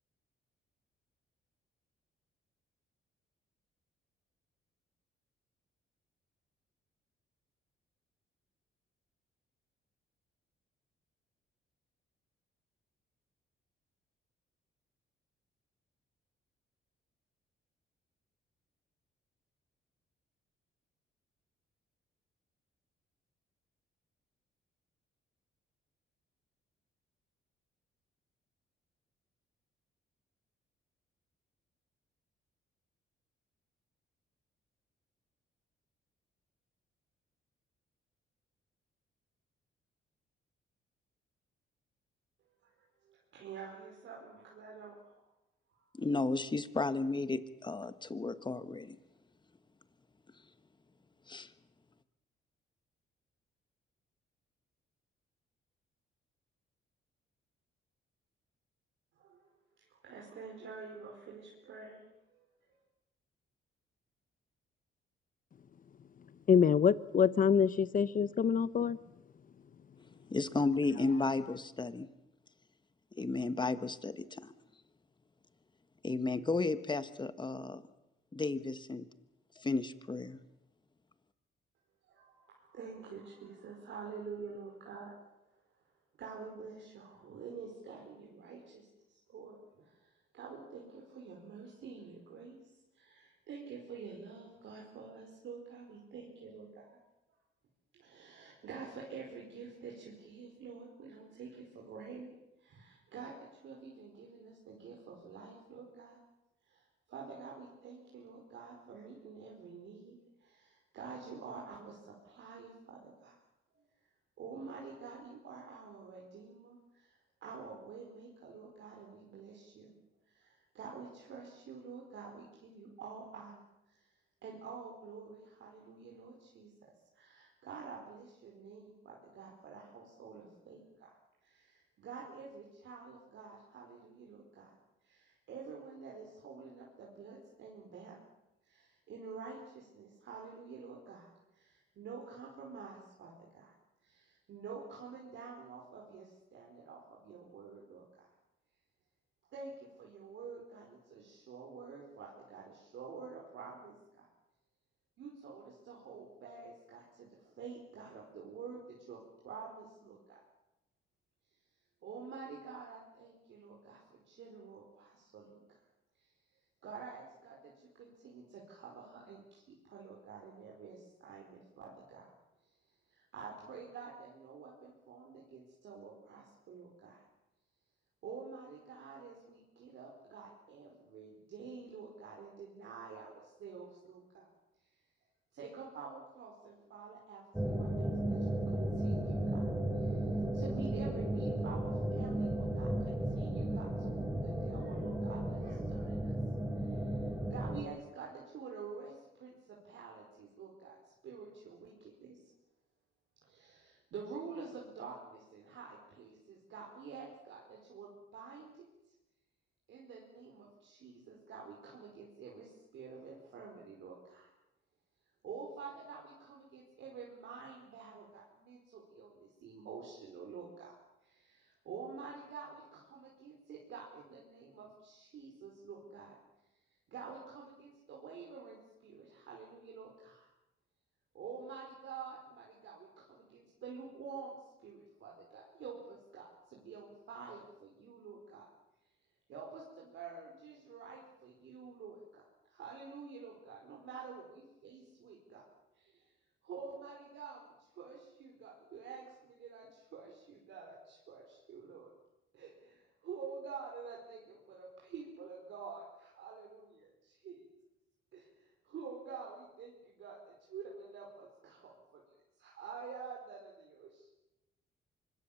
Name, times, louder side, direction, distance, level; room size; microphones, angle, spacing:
voice 1, 43.0-45.2 45.8-45.9 59.1-59.4 59.9-62.4 82.1-85.2 86.2-92.6 92.9-97.0 97.9-102.3 102.6-106.2 106.7-113.3 114.4-117.1 117.4-119.9 120.3-123.7 124.4-131.1 131.4-134.7 135.0-138.2 138.6-141.3 141.5-143.7 144.0-148.3 149.5-154.3 155.2-160.4 162.0-165.6 166.8-167.7 168.0-172.3 173.1-177.2 178.2-184.5 185.5-188.4 188.7-189.7 190.0-190.2 190.5-196.3 197.4-201.0 201.2-202.4 203.4-208.9 209.9-214.5 215.4-220.9 221.2-226.4 227.1-230.5 231.3-234.6 234.8-238.7 239.5-245.6 246.0-246.2 246.6-252.1 252.5-257.6 258.3-262.2 262.6-264.3, right 5 dB, 70° right, 5.0 m, -49 dB
voice 2, 45.9-49.0 51.3-51.5 70.3-72.1 73.1-74.5 76.0-77.8 78.3-79.1 79.6-80.4, left 3 dB, 25° left, 1.4 m, -33 dB
voice 3, 66.5-69.0, left 7 dB, 45° left, 0.9 m, -26 dB
sound 1, 187.5-197.8, right 1 dB, 10° right, 3.6 m, -35 dB
25.0 x 21.5 x 7.3 m
cardioid pair, 90°, 20 cm